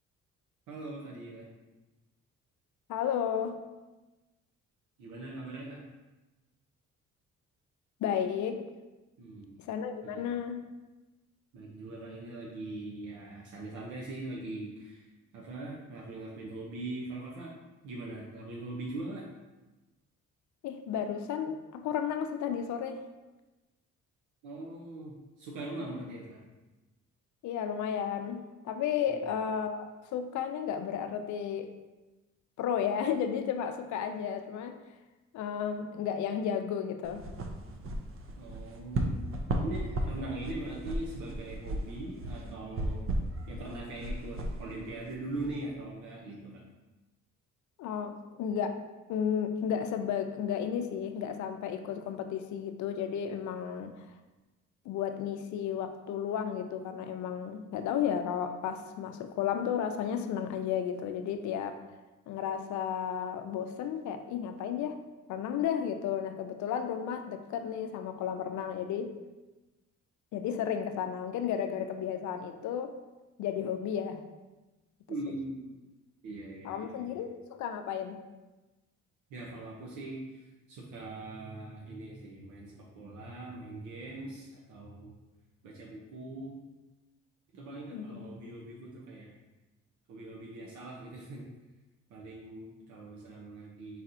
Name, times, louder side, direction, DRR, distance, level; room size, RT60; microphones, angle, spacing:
voice 1, 0.7-1.5 5.0-5.8 9.2-9.6 10.0-10.3 11.5-15.1 15.3-17.5 17.8-19.3 24.4-26.4 29.1-29.4 38.4-39.3 39.6-43.0 43.5-46.7 75.1-75.8 76.2-77.2 79.3-85.1 85.6-86.6 87.5-89.3 90.1-91.5 92.1-94.0, right 2 dB, 90° right, -3 dB, 0.7 m, -41 dB
voice 2, 2.9-3.6 8.0-8.7 9.6-10.7 20.6-23.0 27.4-31.7 32.6-34.8 35.3-37.2 47.8-48.8 49.1-54.1 54.9-61.8 62.3-65.0 65.3-69.1 70.3-72.9 73.4-74.2 76.6-78.2 87.9-88.3, left 8 dB, 75° left, 7 dB, 0.5 m, -33 dB
Pillow fluff up, 37.0-45.5, right 1 dB, 45° right, 0.6 m, -35 dB
4.1 x 4.1 x 2.5 m, 1.1 s
cardioid pair, 90°, 30 cm